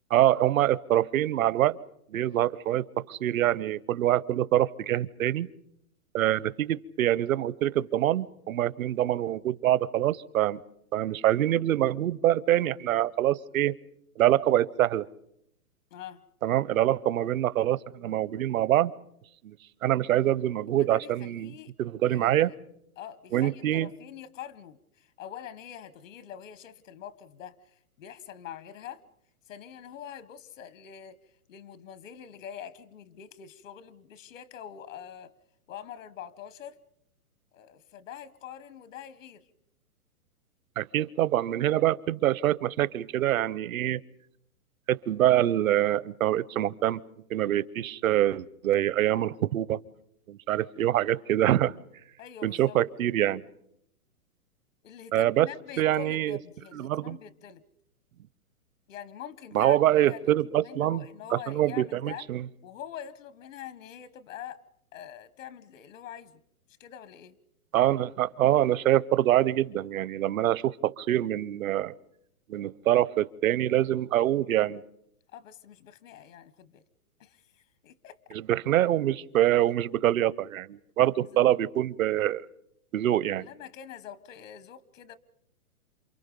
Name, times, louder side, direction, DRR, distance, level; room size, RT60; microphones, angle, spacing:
voice 1, 0.1-1.8 2.1-5.5 6.1-10.6 10.9-13.8 14.2-15.1 16.4-18.9 19.4-19.6 19.8-21.5 21.8-22.5 23.3-23.9 40.8-44.0 44.9-47.0 47.3-49.8 50.3-51.7 52.4-53.4 55.1-55.5 55.8-56.4 56.8-57.2 59.5-61.0 61.3-62.4 67.7-71.9 72.5-74.8 78.3-82.5 82.9-83.5, right 13 dB, 65° right, 20 dB, 0.8 m, -25 dB
voice 2, 15.9-16.2 20.7-21.7 22.1-22.6 23.0-29.0 29.5-35.3 35.7-36.8 37.5-39.5 52.2-52.8 54.8-57.6 58.9-60.2 60.6-62.3 62.6-64.6 64.9-66.4 66.8-67.4 75.3-76.8 77.2-78.2 81.3-81.4 83.4-85.2, left 9 dB, 60° left, 16 dB, 1.2 m, -44 dB
28.5 x 27.0 x 5.2 m, 0.74 s
hypercardioid pair, 145°, 44 cm